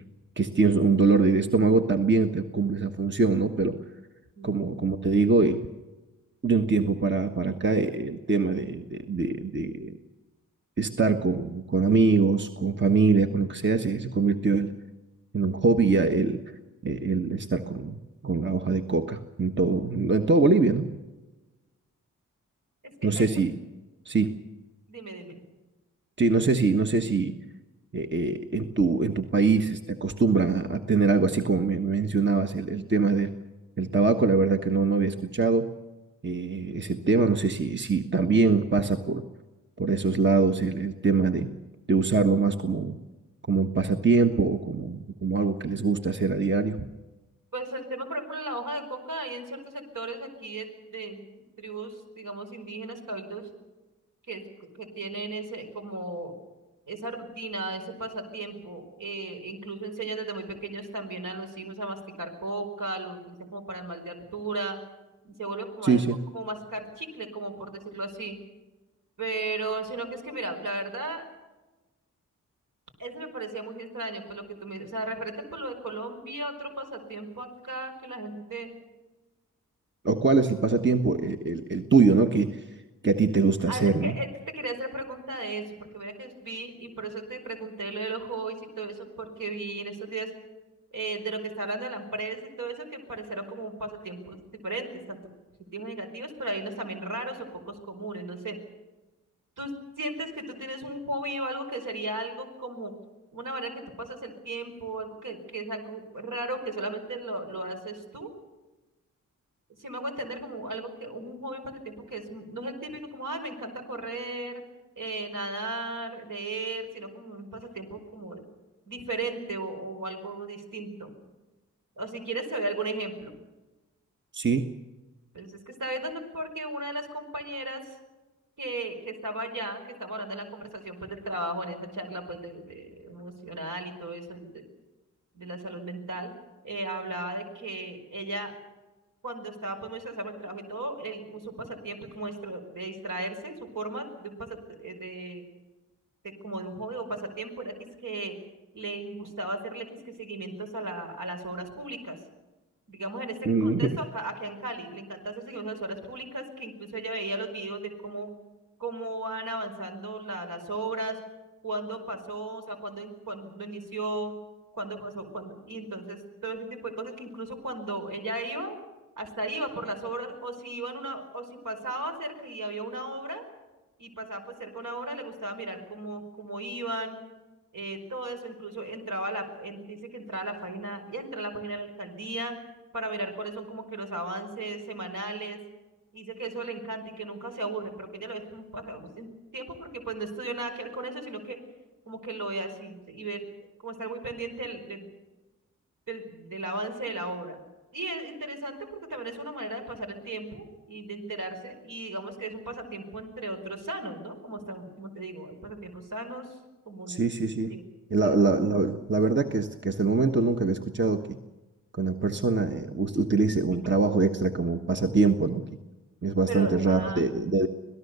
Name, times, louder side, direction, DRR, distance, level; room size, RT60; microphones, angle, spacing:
voice 1, 0.4-3.8 4.4-5.7 6.4-10.0 10.8-14.7 15.3-16.4 16.8-18.0 18.2-20.9 23.0-23.5 24.0-24.4 26.2-27.3 27.9-33.3 33.8-35.7 36.2-39.2 39.8-41.5 41.9-43.0 43.5-46.9 65.8-66.2 80.0-82.6 83.0-84.1 124.3-124.7 153.4-154.0 207.1-207.7 208.1-211.4 212.0-215.6 216.2-217.7, right 4 dB, 35° right, 6 dB, 1.4 m, -23 dB
voice 2, 22.8-23.2 24.9-25.4 47.5-51.2 51.6-53.5 54.3-54.4 54.8-56.3 56.9-64.8 65.2-66.0 66.3-68.4 69.2-71.3 73.0-78.7 83.7-84.3 84.5-90.3 90.9-95.2 95.7-98.6 99.6-99.7 100.0-102.9 103.3-108.3 109.8-114.6 115.0-118.4 118.9-121.1 122.0-123.4 125.3-127.8 128.6-134.6 135.3-136.3 136.6-138.5 139.2-145.4 146.2-147.7 148.0-148.4 148.7-152.2 152.9-158.3 158.8-161.2 161.6-164.3 164.8-168.8 169.2-173.4 174.0-177.2 177.7-182.5 182.9-185.6 186.1-191.6 192.0-195.1 196.1-197.6 197.9-206.5 206.8-207.2 207.7-207.8 208.2-208.3 216.5-217.3, right 2 dB, 70° right, 4 dB, 4.9 m, -35 dB
25.5 x 18.0 x 6.8 m, 1.1 s
cardioid pair, 45°, 33 cm